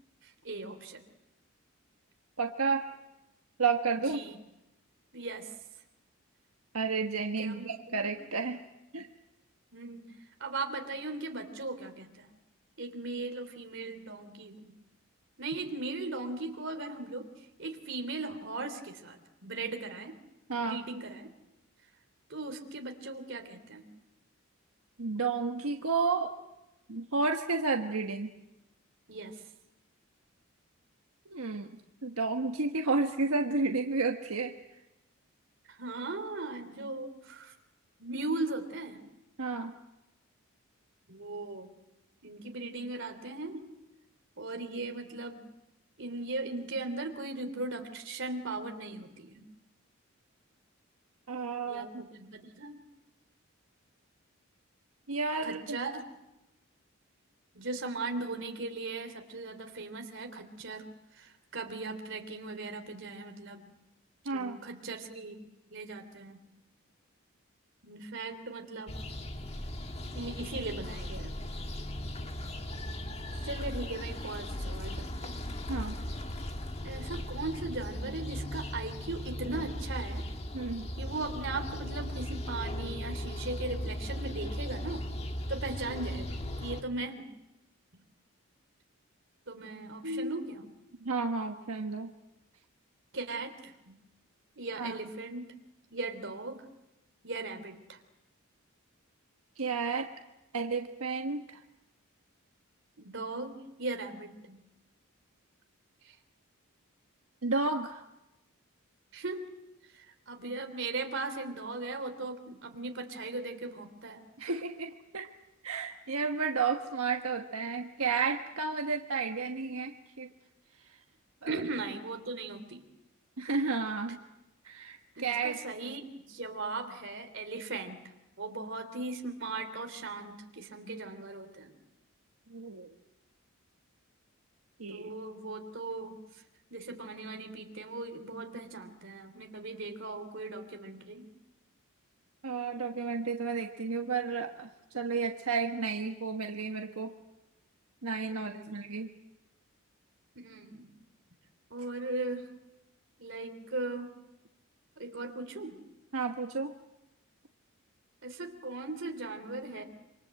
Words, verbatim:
A option. पक्का lock कर दूं? यस। अरे जेनी करेक्ट है। अब आप बताइए उनके बच्चों को क्या कहते हैं, एक मेल और फीमेल डोंकी को। नहीं, एक मेल डोंकी को अगर हम लोग एक फीमेल हॉर्स के साथ ब्रेड कराएं, ब्रीडिंग कराएं, तो उसके बच्चों को क्या कहते हैं? डोंकी को हॉर्स के साथ ब्रीडिंग? यस। हम्म डोंकी की हॉर्स के साथ ब्रीडिंग भी होती है? हाँ, जो म्यूल्स होते हैं, हाँ, वो इनकी ब्रीडिंग कराते हैं, और ये मतलब इन ये इनके अंदर कोई रिप्रोडक्शन पावर नहीं होती है। आ, यार पता था यार। खच्चर, जो सामान ढोने के लिए सबसे ज्यादा फेमस है खच्चर। कभी आप ट्रैकिंग वगैरह पे जाए, मतलब हाँ, खच्चर से ले जाते हैं। इनफैक्ट मतलब इसीलिए बनाया गया। चलिए ठीक है भाई, कौन सा सवाल? हाँ, ऐसा कौन सा जानवर है जिसका आईक्यू इतना अच्छा है कि वो अपने आप को मतलब किसी पानी या शीशे के रिफ्लेक्शन में देखेगा ना तो पहचान जाएगा ये तो मैं हूँ? तो मैं ऑप्शन दूँ क्या? हाँ हाँ, ऑप्शन दो। कैट या हाँ, एलिफेंट या डॉग या रैबिट? कैट, एलिफेंट, डॉग या रैबिट? डॉग। अब यार मेरे पास एक डॉग है, वो तो अपनी परछाई को देख के भौंकता है। यार मैं डॉग स्मार्ट होते हैं, कैट का मुझे इतना आइडिया नहीं है कि नहीं वो तो नहीं होती। हाँ, कैट सही जवाब है एलिफेंट। वो बहुत ही स्मार्ट और शांत किस्म के जानवर होते हैं। तो वो तो जैसे पानी वानी पीते हैं वो बहुत पहचानते हैं। आपने कभी देखा हो कोई डॉक्यूमेंट्री? डॉक्यूमेंट्री तो मैं देखती हूँ, पर चलो ये अच्छा है, एक नई वो मिल गई मेरे को, नई नॉलेज मिल गई। और लाइक एक और पूछूं? हाँ पूछो। ऐसा कौन सा जानवर है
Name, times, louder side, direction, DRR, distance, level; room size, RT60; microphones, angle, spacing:
voice 1, 0.2-1.0 3.9-4.4 5.1-5.5 7.4-7.7 7.9-8.1 9.7-10.1 10.4-12.3 12.8-14.7 15.4-20.2 20.6-21.3 22.3-23.9 29.1-29.4 35.7-37.5 38.0-39.0 41.1-41.7 42.2-43.7 44.4-45.4 46.0-49.4 51.7-52.8 55.4-56.0 57.5-63.7 64.3-66.4 67.8-68.9 70.1-71.3 73.4-75.4 76.8-80.3 81.0-85.0 85.5-87.3 89.5-90.7 93.1-93.9 94.6-95.5 95.9-96.6 97.2-98.0 103.0-104.6 106.0-106.1 109.1-109.5 109.9-114.2 121.5-122.8 125.1-128.0 128.4-131.7 134.9-136.4 136.7-141.3 148.3-148.8 150.3-150.9 151.7-152.5 153.2-154.1 155.0-155.8 158.2-159.8, right 3 dB, 60° right, 5 dB, 3.3 m, -38 dB
voice 2, 2.4-2.8 3.6-4.2 6.7-8.6 8.9-9.1 20.5-20.8 25.0-26.3 26.9-28.3 31.3-31.7 32.0-34.5 39.4-39.7 51.3-52.1 55.1-55.8 64.2-64.6 73.3-73.5 75.7-76.0 80.5-80.9 90.0-90.3 91.0-92.1 94.8-95.0 99.6-100.1 100.5-101.6 107.4-108.0 114.4-115.3 115.6-120.3 121.5-121.6 123.4-124.2 124.6-125.6 132.5-132.9 134.8-135.1 142.4-144.7 144.9-147.1 148.0-149.1 156.1-156.7, right 4 dB, 90° right, 4 dB, 1.4 m, -32 dB
sound 1, 68.9-86.8, left 1 dB, 30° left, 1.6 m, -37 dB
27.0 x 25.5 x 7.8 m, 0.95 s
head